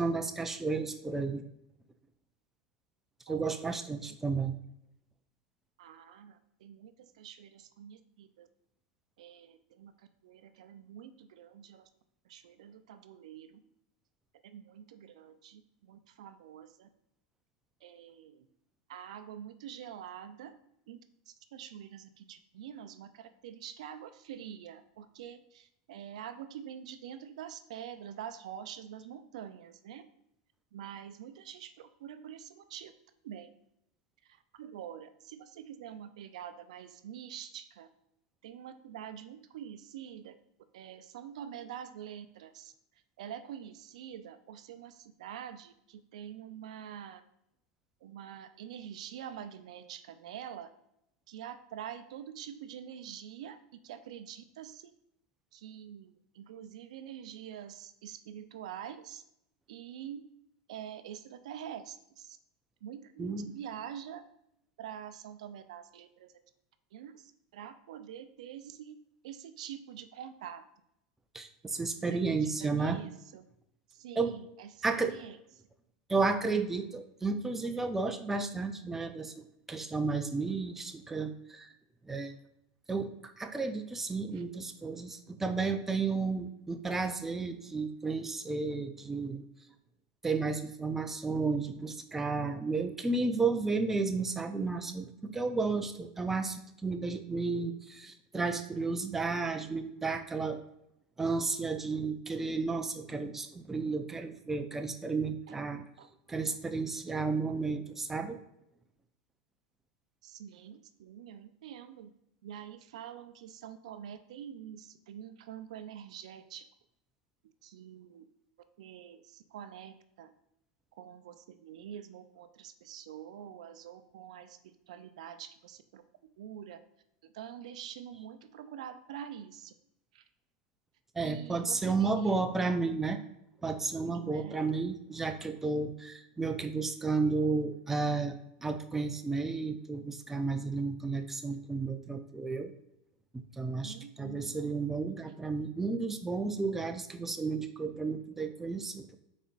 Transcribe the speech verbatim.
das cachoeiras por aí. Eu gosto bastante também. Ah, tem muitas cachoeiras conhecidas. É, tem uma cachoeira que ela é muito grande, ela chama Cachoeira do Tabuleiro. Ela é muito grande, muito famosa. É, a água muito gelada. Em todas as cachoeiras aqui de Minas, uma característica é a água fria, porque é água que vem de dentro das pedras, das rochas, das montanhas, né? Mas muita gente procura por esse motivo também. Agora, se você quiser uma pegada mais mística, tem uma cidade muito conhecida, é São Tomé das Letras. Ela é conhecida por ser uma cidade que tem uma, uma energia magnética nela que atrai todo tipo de energia e que acredita-se que, inclusive, energias espirituais e é, extraterrestres. Muita gente hum. viaja para São Tomé das Letras aqui em Minas para poder ter esse, esse tipo de contato. Essa experiência, né? Isso. Sim, eu, essa experiência. Eu acredito, inclusive eu gosto bastante, né, dessa questão mais mística. É, eu acredito sim em muitas coisas. E também eu tenho um, um prazer de conhecer, de ter mais informações, de buscar, meio que me envolver mesmo, sabe, no assunto, porque eu gosto. É um assunto que me, me traz curiosidade, me dá aquela ânsia de querer, nossa, eu quero descobrir, eu quero ver, eu quero experimentar, quero experienciar o momento, sabe? Sim, sim, eu entendo. E aí falam que São Tomé tem isso, tem um campo energético que você se conecta com você mesmo, ou com outras pessoas, ou com a espiritualidade que você procura. Então é um destino muito procurado para isso. É, pode ser uma boa para mim, né? Pode ser uma boa para mim, já que eu estou meio que buscando uh, autoconhecimento, buscar mais ali uma conexão com o meu próprio eu. Então, acho que talvez seria um bom lugar para mim, um dos bons lugares que você me indicou para mim poder conhecer.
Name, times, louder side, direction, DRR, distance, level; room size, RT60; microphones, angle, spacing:
voice 1, 0.0-1.4 3.3-4.5 63.2-63.5 71.3-73.0 74.2-74.4 74.8-75.2 76.1-79.3 79.7-81.7 82.1-82.4 82.9-89.4 90.2-100.6 101.2-105.8 106.3-108.4 131.2-133.2 133.6-142.7 143.3-149.2, right 4 dB, 10° right, 7 dB, 0.4 m, -32 dB
voice 2, 5.8-8.5 9.2-11.9 12.2-13.6 14.4-16.9 17.8-18.5 18.9-20.5 20.9-30.0 30.7-32.9 33.2-33.5 34.2-37.9 38.4-40.4 40.7-42.7 43.2-47.2 48.0-50.7 51.3-53.6 53.8-54.9 55.5-59.2 59.7-60.2 60.7-62.4 62.8-64.2 64.8-66.3 66.9-69.0 69.2-70.6 72.1-73.5 73.9-75.4 84.3-84.4 105.5-105.6 106.0-106.1 106.5-106.6 107.4-107.5 110.2-112.1 112.4-116.7 117.6-118.2 118.8-120.3 121.0-126.0 126.4-126.8 127.2-129.7 130.1-130.2 131.2-132.4 134.1-134.7 143.8-144.6, right 9 dB, 85° right, 10 dB, 0.4 m, -46 dB
5.2 x 4.0 x 2.5 m, 0.78 s
supercardioid pair, 140°, 4 cm